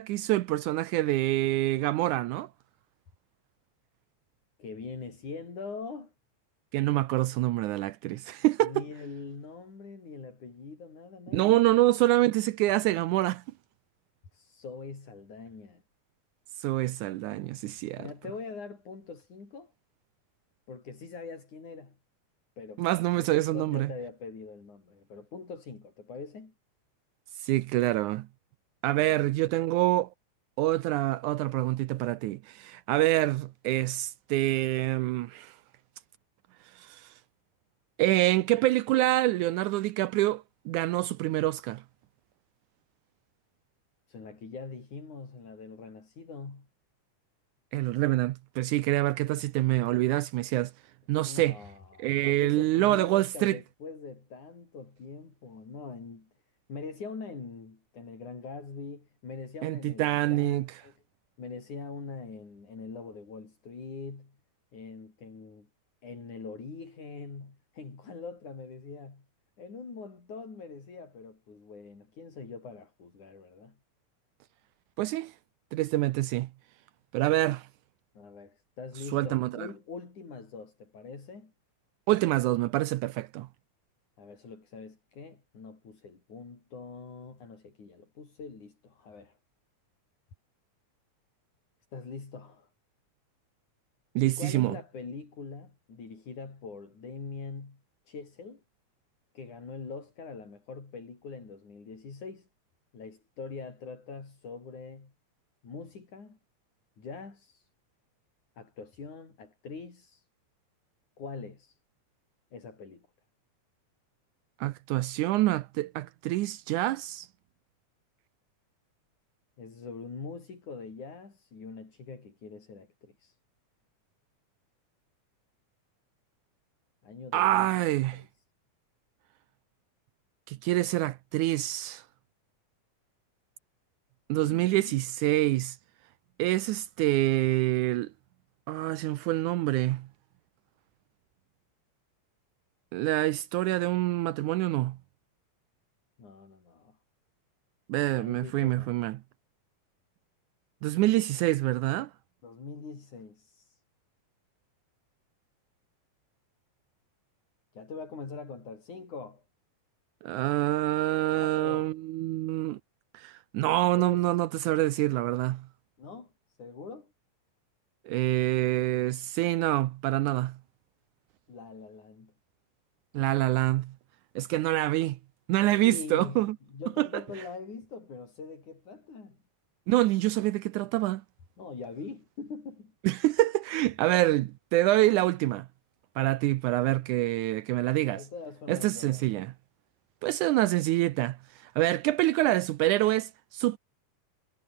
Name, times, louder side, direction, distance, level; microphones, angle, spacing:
voice 1, 0.0-2.5 6.7-8.7 11.3-13.4 16.6-18.1 22.8-23.9 27.4-28.3 28.8-30.1 30.6-35.6 36.8-37.1 38.0-41.8 47.7-50.7 51.1-51.6 52.0-53.6 59.6-60.7 75.0-75.3 75.7-76.5 77.1-77.7 79.1-79.7 82.1-83.5 94.2-94.7 114.6-117.3 127.3-128.2 130.5-132.0 134.3-135.8 136.4-138.1 138.7-140.1 142.9-145.0 147.9-149.2 150.8-152.1 160.2-162.8 163.1-165.7 168.1-170.6 173.1-173.9 174.4-175.2 175.5-176.6 177.0-177.1 179.9-181.2 183.0-185.7 186.2-188.2 188.7-189.5 190.2-191.4 191.6-193.8, right 16 dB, 80° right, 2.2 m, -26 dB
voice 2, 4.6-6.1 8.6-11.7 14.3-15.8 18.0-19.7 20.7-22.0 22.6-23.3 23.5-26.5 29.0-29.6 44.1-46.7 51.2-56.3 56.7-61.0 61.4-64.4 64.7-65.7 66.0-69.3 69.6-73.8 78.2-81.5 84.2-89.4 91.9-92.7 94.4-98.6 99.4-102.5 102.9-105.1 105.6-106.4 107.0-107.7 108.6-110.3 111.2-111.8 112.5-113.1 119.6-123.4 127.0-127.8 128.1-128.3 134.4-135.0 146.2-147.0 148.2-148.9 152.4-153.8 157.7-159.5 161.4-161.9 163.9-164.2 166.0-167.1 171.5-172.3 175.7-179.4 181.6-182.9 188.1-189.3, left 4 dB, 75° left, 7.0 m, -43 dB
omnidirectional pair, 3.5 m